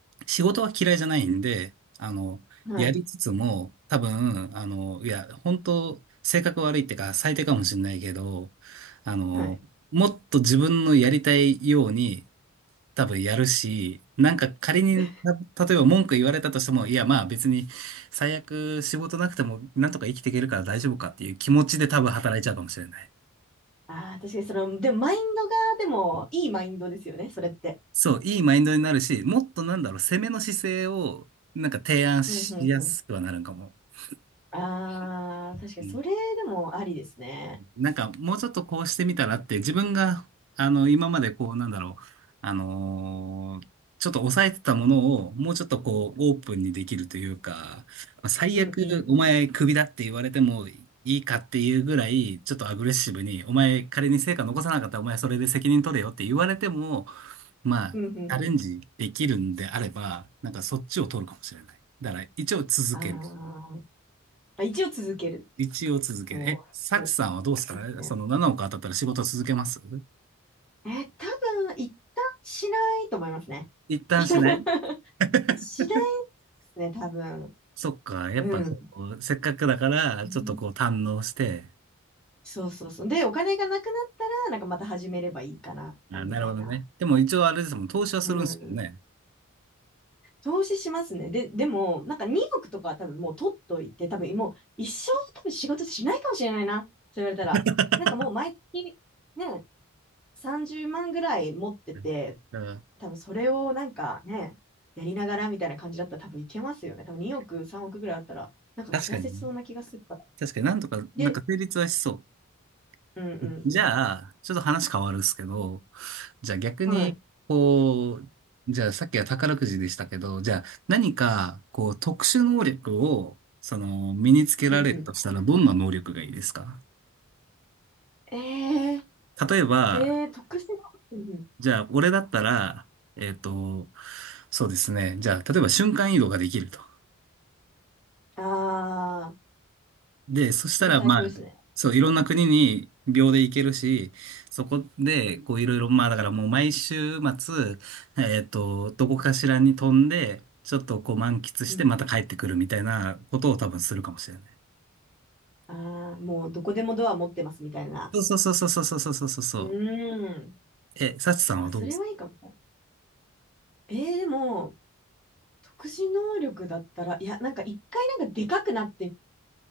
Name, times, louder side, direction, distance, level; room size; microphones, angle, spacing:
voice 1, 0.3-1.7 2.0-2.4 2.8-6.0 6.2-9.6 9.9-12.2 13.0-23.1 28.0-31.2 31.6-33.7 34.0-34.1 35.8-36.0 37.5-40.2 40.6-42.1 42.4-43.6 44.0-50.7 51.1-57.4 57.6-57.9 58.3-61.7 62.0-63.2 65.6-66.6 66.8-70.0 73.9-74.5 75.2-76.0 77.8-78.6 79.0-81.7 86.1-88.9 97.5-98.2 102.5-102.8 108.9-109.5 110.4-112.2 113.4-117.1 117.5-118.3 118.7-123.3 123.6-126.8 129.4-130.1 131.6-132.8 133.2-136.9 140.3-141.3 141.8-150.4 150.7-154.4 158.1-159.7 161.0-161.9, right 6 dB, 65° right, 0.4 m, -25 dB
voice 2, 23.9-27.7 32.3-32.9 34.5-37.6 48.5-49.2 57.9-58.5 62.9-63.8 64.6-65.4 66.3-66.6 67.0-67.1 68.0-68.2 70.8-71.9 72.2-73.6 74.2-74.9 75.8-76.2 76.8-77.5 78.4-78.7 80.2-80.6 82.4-86.8 88.2-88.7 90.4-94.5 94.8-96.8 97.1-97.6 98.1-98.8 99.4-99.6 100.4-101.7 102.0-102.3 103.0-104.5 105.0-108.5 108.8-109.8 111.2-111.3 113.2-113.9 116.9-117.1 124.7-125.0 128.3-129.0 129.9-130.6 131.1-131.4 138.4-139.3 140.8-141.5 151.7-151.8 155.7-158.1 159.6-160.5 161.6-162.5 163.9-164.7 165.8-169.1, right 1 dB, 5° left, 1.2 m, -30 dB
4.7 x 2.1 x 3.4 m
head